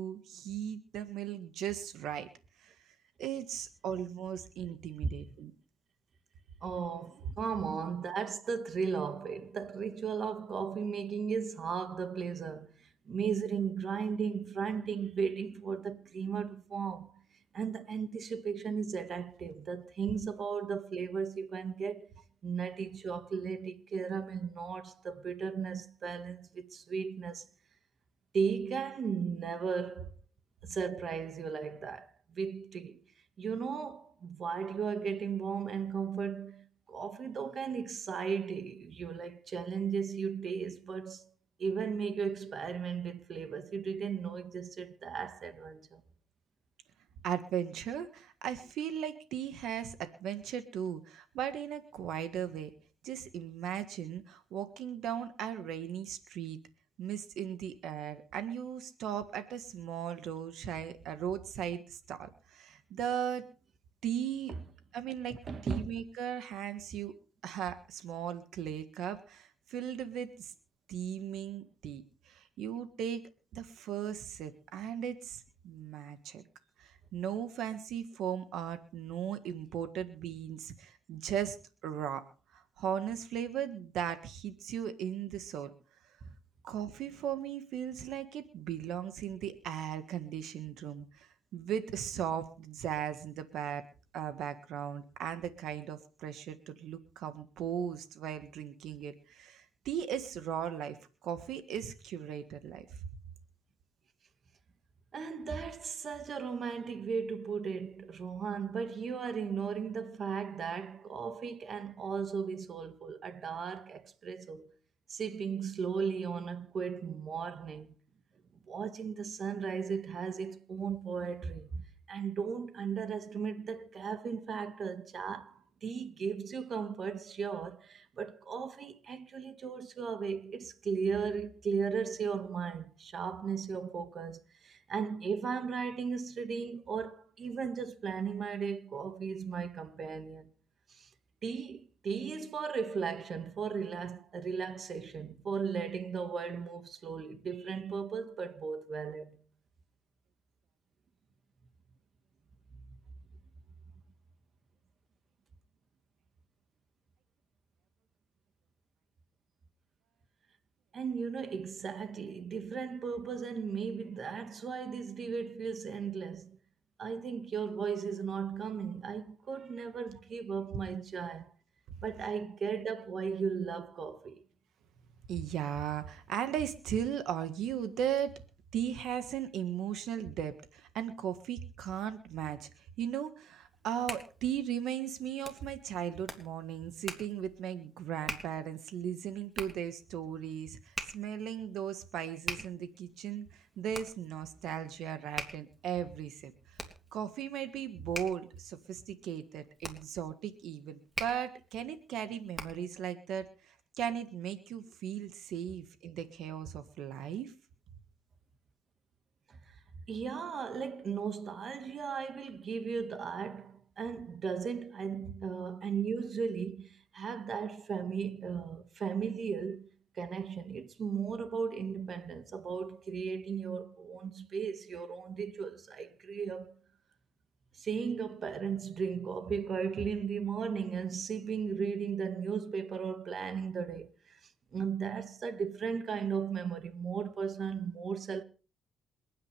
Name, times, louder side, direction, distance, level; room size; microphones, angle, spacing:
voice 1, 0.0-2.3 2.6-2.7 3.2-5.5 47.2-52.7 53.0-56.6 57.0-63.5 64.0-64.5 64.9-67.1 67.4-70.5 70.9-73.2 73.5-76.4 76.8-81.6 81.8-85.7 86.6-93.8 94.1-101.0 101.2-102.8 175.3-178.4 178.7-196.5 197.1-207.5, right 9 dB, 80° right, 1.6 m, -37 dB
voice 2, 6.6-17.2 17.5-22.1 22.4-27.5 28.3-30.1 30.6-33.0 33.4-41.2 41.6-46.0 65.3-65.9 105.1-114.7 115.1-117.9 118.7-140.5 140.9-141.1 141.4-149.4 160.9-166.6 167.0-171.5 172.0-174.4 209.5-209.7 210.1-219.9 220.1-226.7 227.7-238.4, right 6 dB, 55° right, 1.8 m, -36 dB
Hands, 183.7-203.0, right 1 dB, 20° right, 3.4 m, -45 dB
27.5 x 9.7 x 3.4 m
cardioid pair, 90°, 0 cm